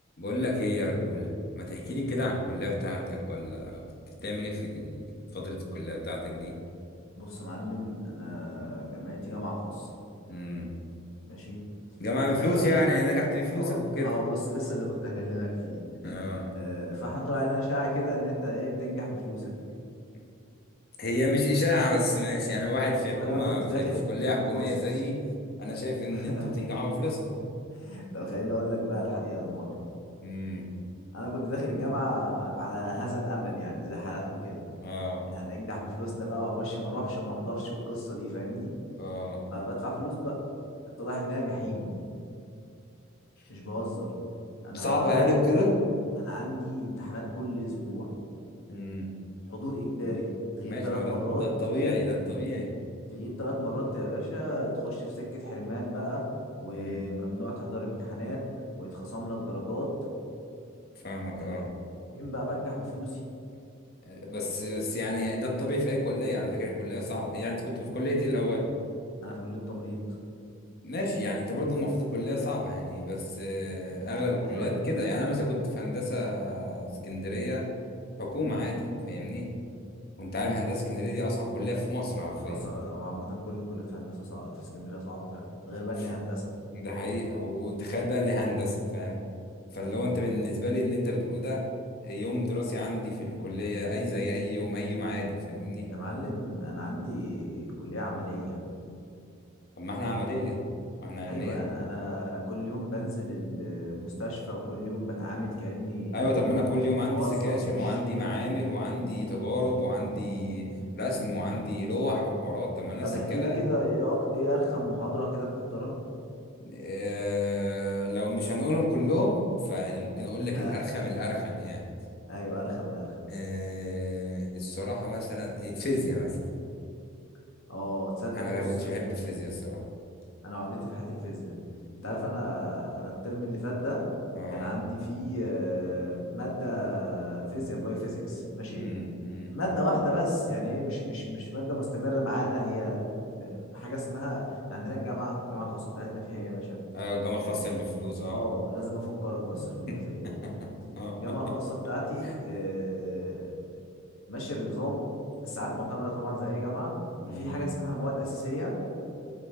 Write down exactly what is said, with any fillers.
بقول لك ايه يا رجل، ما تحكي لي كده عن الكليه بتاعتك، ولا كنت بتعمل ايه في فتره الكليه بتاعتك دي؟ بص يا معلم، انا جامعتي جامعه خاصه. امم ماشي. جامعه بفلوس يعني انك هتدي فلوسك اه اه وكده؟ بص لسه اللي كنت هكلمك فيه. اه. آه، فاحنا طلع لنا اشاعه كده ان انت ايه بتنجح بفلوسك. هي مش اشاعه، بس ماشي يعني واحد في انا كنت حكومه في, في داخل كليه حكوميه بص. زيي. انا شايف ان انتوا بتنجحوا بفلوسكم. طب خليني اقول لك بقى الحقيقه المره. امم انا كنت داخل الجامعه على هذا الامل، يعني زي حالاتكم كده. اه. هننجح بفلوسنا بقى وهخش ما اروحش وما احضرش والقصه دي، فاهمني؟ اه. فبدفع فلوس بقى. اتضح انها جحيم. مش بهزر. انا صعب عندي يعني وكده. انا عندي امتحانات كل اسبوع. امم حضور اجباري، تغيب ماشي، ما ثلاث ده ده مرات. الطبيعي، ده الطبيعي. تغيب ثلاث مرات يا باشا تخش في سكة حرمان بقى، امم وممنوع تحضر امتحانات ويتخصم لك درجات. فاهمك، اه. فين بقى بنجح بفلوسي؟ بس بس يعني ده الطبيعي في اي كليه، على فكره الكليه صعب. يعني انت كنت في كليه ايه الاول؟ انا في كلية تمريض. ماشي، يعني انت برضه المفروض الكليه صعبه يعني، بس آه، اغلب الكليات كده. يعني انا مثلا كنت في هندسه اسكندريه، حكومه عادي، فاهمني؟ وانت عارف هندسه اسكندريه دي اصعب كليه في مصر حرفيا. حصل، هو عامة كل الكليات في هندسة صع... في اسكندرية صعبة فعلا، ده غير بقى ان هي هندسة. ده حقيقه، وتخيل بقى ان هي هندسه، فاهم؟ فاللي هو انت بالنسبه لي اللي انت بتقوله ده يوم دراسي عندي في الكليه اي زي اي يوم، اي يوم عادي، يا فاهمني؟ معلم انا عندي كلية عملية. طب ما احنا عمليه، ما احنا ايوه، علميه. انا انا انا كل يوم بنزل المستشفى وكل يوم بتعامل ايوه، طب كأني ما انا كل يوم عندي سكاشن موظف. وعندي معامل وعندي تجارب وعندي رسم وعندي لوح وحوارات. طب ما ما نفس تحكي لي الكلام. كده ايه أك... ايه ارخم محاضرة كده بتحضرها؟ إيه، لو مش هنقولهم كلهم فممكن اقول لك الارخم الارخم يعني. ايوه، ارخم الارخم. إيه الصراحه، مثلا الفيزياء مثلا. اه تصدق، انا ما كنتش بص. بحب الفيزياء الصراحه. انا عملت في حياتي الفيزياء. انت عارف، انا انا الترم اللي فات ده كان اه. عندي فيه آه، ماده فيزياء باي فيزيكس، ماشي. امم أمم. ماده واحده بس، يعني ايه، مش مش مش ماده مستمره معانا هي. حاجه اسمها عندنا الجامعه الجامعه الخاصه بتاعتنا فيها ايه يا باشا؟ اه، الجامعه الخاصه بفلوس، اه. اه لازم افكرك بس بالنقطه دي. الجامعه اه. الخاصه بتاعتي آه، ماشيه بنظام. الساعات معتمده طبعا زي اي جامعه، وفي حاجه اسمها مواد اساسيه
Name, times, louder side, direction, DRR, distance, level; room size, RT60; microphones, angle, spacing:
voice 1, 0.2-3.8 4.2-5.1 5.3-6.5 10.3-10.7 12.0-14.2 16.0-16.5 21.0-25.2 25.6-27.4 30.2-30.6 34.8-35.2 39.0-39.4 44.6-45.7 48.7-49.1 50.6-52.7 56.7-57.0 61.0-61.6 64.1-68.7 70.8-77.7 78.2-79.5 80.2-82.6 86.7-89.2 89.7-91.6 92.0-95.9 99.8-100.6 101.0-101.6 106.1-110.7 110.9-113.6 116.6-121.8 123.3-126.5 128.3-129.8 134.4-134.7 138.7-139.5 146.9-148.4 149.5-149.6 149.9-150.0 150.2-150.5 151.0-151.1 152.2-152.3 157.2-157.6, left 1 dB, 50° left, -2 dB, 1.3 m, -30 dB
voice 2, 7.2-9.9 11.3-11.6 12.4-12.7 13.5-15.9 16.5-19.5 23.1-24.1 24.5-24.9 26.0-26.5 27.7-29.8 31.1-34.6 35.3-38.7 39.5-40.4 41.0-42.0 43.5-44.2 44.6-45.4 46.2-48.1 49.5-50.3 50.6-51.4 53.1-56.3 56.6-58.4 58.8-60.0 61.4-61.6 62.1-63.2 69.2-70.0 74.4-74.8 78.4-78.7 80.4-80.6 82.2-86.5 89.8-90.1 95.9-98.7 101.3-106.6 107.1-107.9 113.0-116.0 120.4-120.9 122.3-123.1 127.7-128.9 130.4-131.6 132.0-134.1 134.5-139.0 139.5-143.0 143.3-146.8 147.4-147.6 148.3-150.4 151.1-153.5 154.3-155.1 155.4-158.8, equal, 80° left, -2 dB, 1.7 m, -33 dB
8.3 x 5.6 x 3.8 m, 2.6 s
head